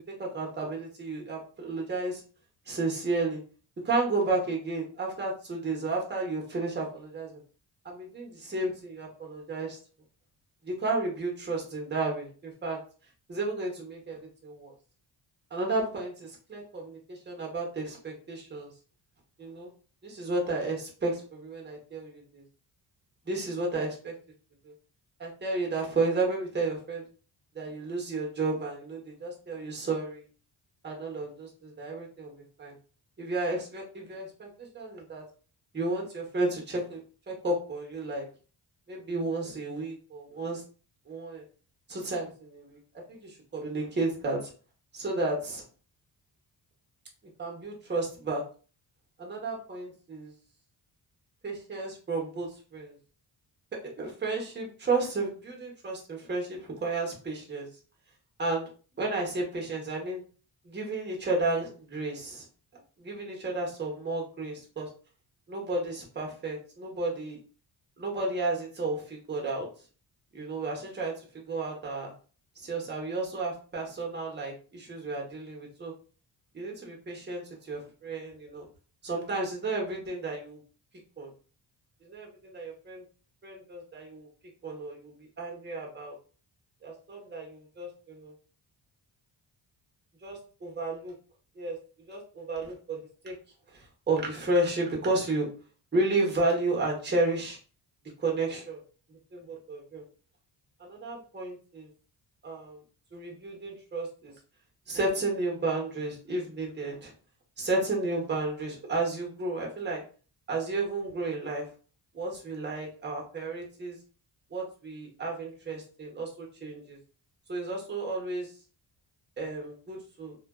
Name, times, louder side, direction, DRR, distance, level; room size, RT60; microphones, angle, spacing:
voice 1, 0.2-2.2 2.7-3.4 3.8-7.4 7.8-9.8 10.6-12.8 13.3-14.7 15.5-18.7 19.4-19.7 20.0-22.4 23.3-24.1 24.6-24.7 25.2-27.1 27.5-30.2 30.8-32.7 33.2-35.2 35.7-38.3 38.9-40.6 41.1-41.4 41.9-42.8 43.1-44.5 44.9-45.6 47.4-48.4 49.2-50.3 51.4-53.0 53.8-57.7 58.4-58.7 59.0-60.2 60.6-62.5 63.0-64.9 65.5-67.4 68.0-69.7 70.3-72.1 72.6-75.9 76.5-78.7 79.0-80.6 81.2-81.3 82.0-83.0 83.4-84.3 84.6-86.1 86.8-88.3 90.2-91.2 91.6-91.8 92.1-93.0 93.2-93.3 93.7-95.5 95.9-97.6 98.2-98.8 99.1-100.0 100.8-101.9 102.4-102.8 103.1-104.3 104.9-107.1 107.6-110.0 110.5-111.7 112.1-114.0 114.5-117.0 117.5-118.5 119.4-120.4, right 2 dB, 25° right, -1 dB, 0.9 m, -32 dB
2.4 x 2.3 x 2.3 m, 0.38 s
cardioid pair, 75°, 45 cm